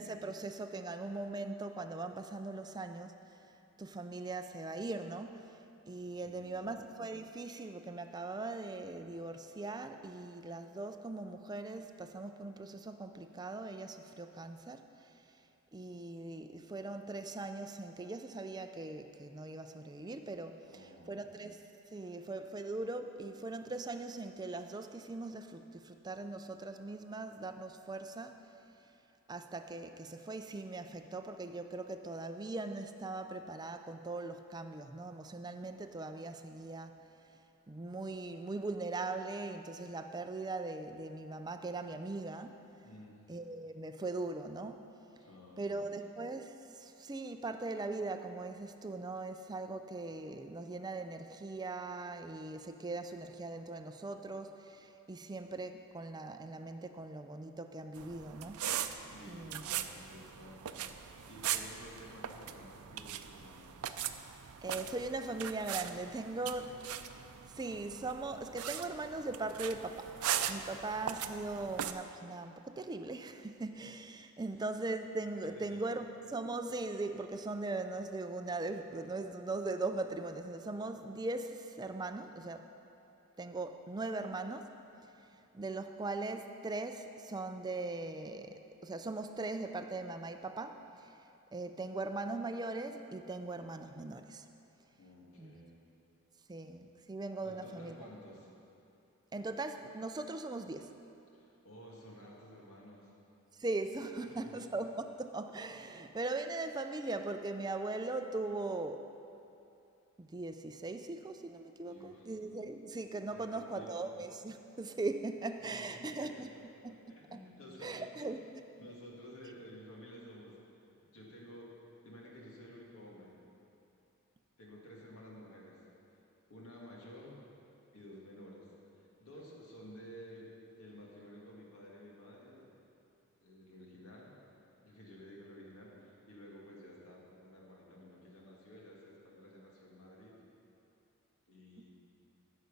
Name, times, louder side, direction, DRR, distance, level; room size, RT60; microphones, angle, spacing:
voice 1, 0.0-3.2 3.8-5.6 5.9-14.9 15.7-21.6 21.9-28.4 29.3-37.0 37.7-42.6 43.3-44.8 45.6-58.6 59.3-59.7 64.6-66.7 67.5-70.1 70.5-82.7 83.4-84.7 85.5-91.2 91.5-94.5 95.4-95.5 96.5-98.0 99.3-100.9 103.6-109.1 110.2-116.5 116.8-116.9 117.3-117.4 117.8-118.4, right 2 dB, 20° right, 7 dB, 0.4 m, -40 dB
voice 2, 6.2-6.7 20.7-21.3 42.8-43.2 45.2-45.9 59.1-63.8 66.6-66.8 75.6-75.8 95.0-95.8 97.4-98.5 101.3-103.1 104.3-104.6 111.8-112.3 113.3-114.0 115.6-118.3 118.8-120.6 121.0-121.7 122.0-123.4 124.6-125.8 126.5-127.4 127.9-132.7 133.4-134.4 134.8-140.4 141.5-141.9, equal, 75° left, -3 dB, 2.2 m, -53 dB
sound 1, 58.0-71.9, right 10 dB, 80° right, 0.5 m, -40 dB
14.5 x 6.3 x 5.4 m, 2.8 s
head